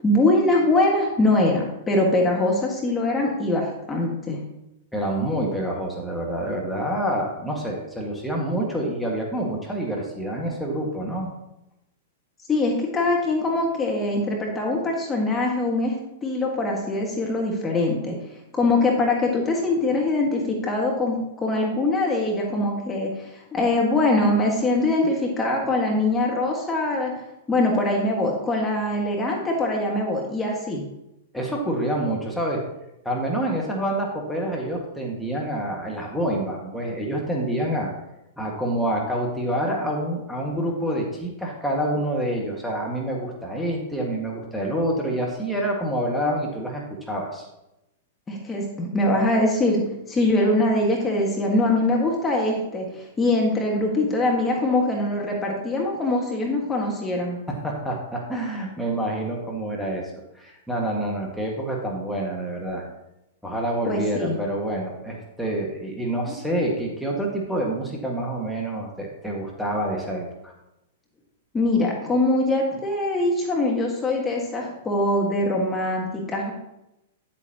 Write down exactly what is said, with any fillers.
Buenas, buenas no eran, pero pegajosas sí lo eran y bastante. Eran muy pegajosas, de verdad, de verdad, no sé, se lucían mucho y había como mucha diversidad en ese grupo, ¿no? Sí, es que cada quien como que interpretaba un personaje o un estilo, por así decirlo, diferente. Como que para que tú te sintieras identificado con, con alguna de ellas, como que, eh, bueno, me siento identificada con la niña rosa, bueno, por ahí me voy, con la elegante, por allá me voy, y así. Eso ocurría mucho, ¿sabes? Al menos en esas bandas poperas ellos tendían a, en las boy band, pues ellos tendían a, a como a cautivar a un, a un grupo de chicas cada uno de ellos. O sea, a mí me gusta este, a mí me gusta el otro, y así era como hablaban y tú las escuchabas. Es que es- me vas a decir, si yo era una de ellas que decía, no, a mí me gusta este, y entre el grupito de amigas como que nos lo repartíamos como si ellos nos conocieran. Me imagino cómo era eso. No, no, no, no, qué época tan buena, de verdad. Ojalá Pues volviera, sí. pero bueno, este, y, y no sé, ¿qué, qué otro tipo de música más o menos te, te gustaba de esa época? Mira, como ya te he dicho, a mí yo soy de esas pop, de románticas,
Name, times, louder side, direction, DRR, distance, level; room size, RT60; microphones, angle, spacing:
voice 1, 0.0-4.4 12.5-18.2 18.5-27.1 27.5-30.8 48.3-49.8 50.1-57.4 63.9-64.4 71.5-76.5, left 2 dB, 15° left, -1 dB, 1.6 m, -23 dB
voice 2, 4.9-11.3 31.3-32.6 33.1-37.9 38.4-47.5 57.5-62.8 63.4-70.5, right 1 dB, ahead, -2 dB, 1.7 m, -27 dB
9.4 x 8.4 x 2.9 m, 0.89 s
figure-of-eight pair, 105°, 0 cm